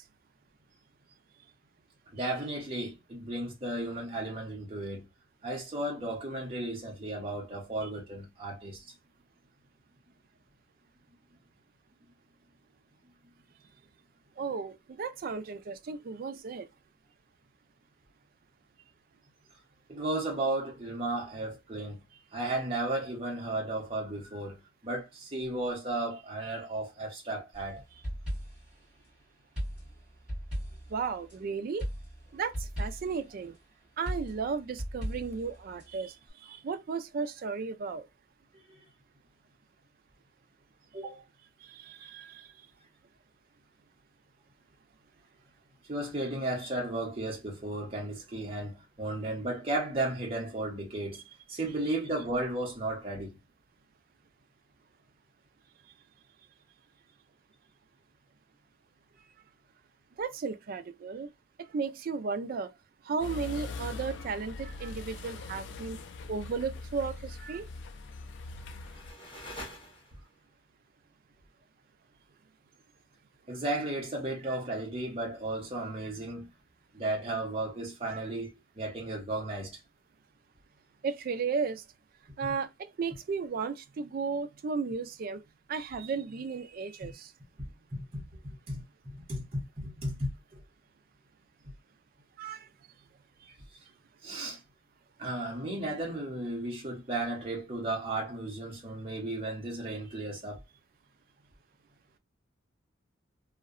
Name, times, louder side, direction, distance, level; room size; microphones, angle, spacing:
voice 1, 2.1-5.0 5.4-8.9 19.9-27.8 38.7-38.8 40.9-41.2 45.9-51.2 51.5-53.3 73.5-76.5 76.9-79.7 87.0-87.1 87.9-90.6 93.5-93.6 94.2-94.6 95.2-100.6, right 2 dB, 30° right, 0.7 m, -34 dB
voice 2, 14.4-16.7 30.9-31.9 32.3-33.6 34.0-38.1 41.6-42.5 60.2-61.3 61.6-62.7 63.0-66.0 66.3-67.7 74.5-74.6 78.1-78.2 81.0-81.8 82.4-85.4 85.7-87.3 92.4-92.7 93.4-93.5, right 5 dB, 45° right, 0.3 m, -35 dB
sound 1, 27.5-28.8 29.6-31.4 31.8-33.3 34.1-35.9, equal, 5° right, 1.5 m, -37 dB
sound 2, 63.2-69.1, left 3 dB, 65° left, 0.3 m, -42 dB
sound 3, 68.1-70.4, equal, 25° left, 0.8 m, -47 dB
2.6 x 2.1 x 2.4 m
head